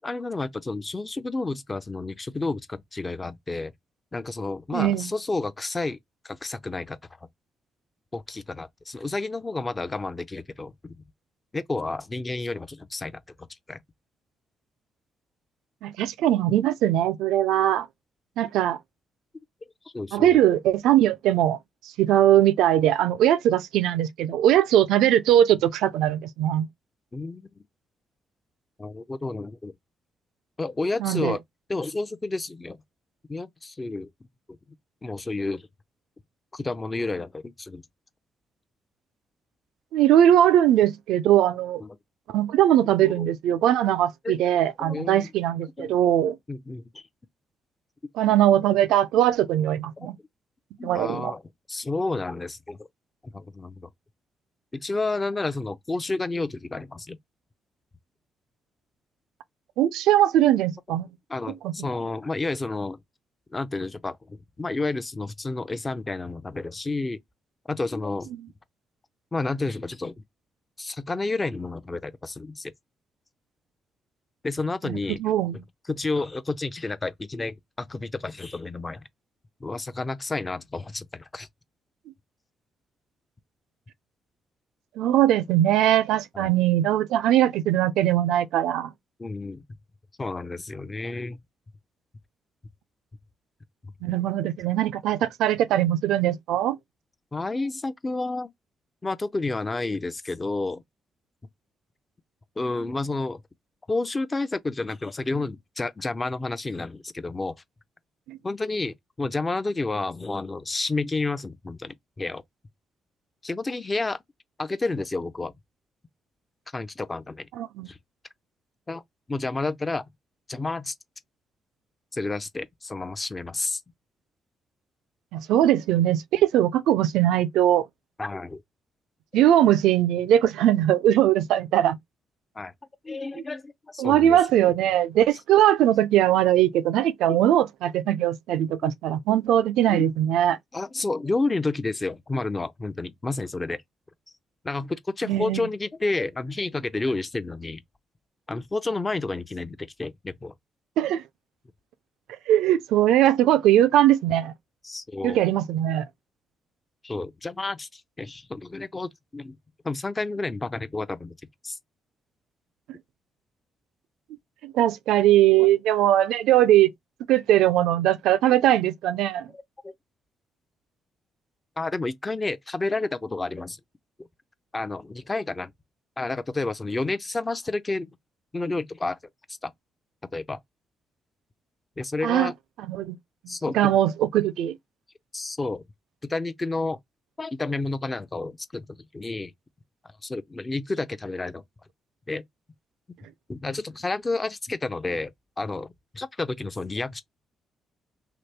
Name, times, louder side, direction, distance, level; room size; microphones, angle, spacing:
voice 1, 0.0-3.7 4.1-6.0 6.2-7.0 8.1-11.0 11.5-13.8 19.9-20.4 27.1-27.5 28.8-29.7 30.6-31.4 31.7-32.8 33.3-34.1 34.5-34.6 35.0-35.7 36.5-37.8 41.8-42.0 43.0-43.3 44.2-44.4 44.8-45.3 45.8-46.0 46.5-47.0 50.8-51.4 51.7-52.9 53.2-53.9 54.7-57.2 61.3-63.0 63.5-67.2 67.7-68.3 69.3-70.1 70.8-72.7 74.4-75.2 75.9-79.1 79.6-81.5 86.3-86.5 89.2-89.6 90.2-91.4 93.8-93.9 97.3-98.5 99.0-100.8 102.6-103.4 103.9-107.5 108.4-112.4 113.4-114.2 114.6-115.5 116.7-117.5 117.9-118.0 118.9-119.0 119.3-120.0 120.5-120.9 122.1-123.8 128.2-128.6 132.6-132.7 133.0-134.4 137.3-137.4 138.8-138.9 139.9-140.1 140.7-143.8 144.6-147.8 148.5-150.5 154.8-155.4 157.0-159.6 159.8-161.3 161.6-161.8 165.6-165.7 169.5-169.9 171.8-173.8 174.7-175.7 176.2-178.1 178.5-179.2 179.6-179.7 180.3-180.6 182.0-182.5 183.5-183.9 185.3-185.8 186.3-187.0 187.4-189.5 190.2-191.6 192.3-192.4 193.5-195.3 195.6-195.9 196.1-197.2, left 3 dB, 25° left, 0.5 m, -30 dB
voice 2, 4.7-5.1 15.8-17.9 18.4-18.8 20.1-21.6 22.0-26.7 31.0-31.4 39.9-41.8 42.3-46.4 48.2-50.2 50.8-51.3 59.8-61.1 61.6-61.7 74.8-75.6 85.0-88.9 94.0-96.8 108.3-108.4 117.6-117.9 125.3-127.9 129.3-132.0 134.0-140.6 145.2-145.6 151.0-151.2 152.5-154.5 155.2-156.0 164.6-166.9 167.3-169.5 182.2-182.5 182.9-183.2 183.7-184.8, right 12 dB, 90° right, 0.3 m, -20 dB
2.9 x 2.3 x 3.2 m
cardioid pair, 80°, 0 cm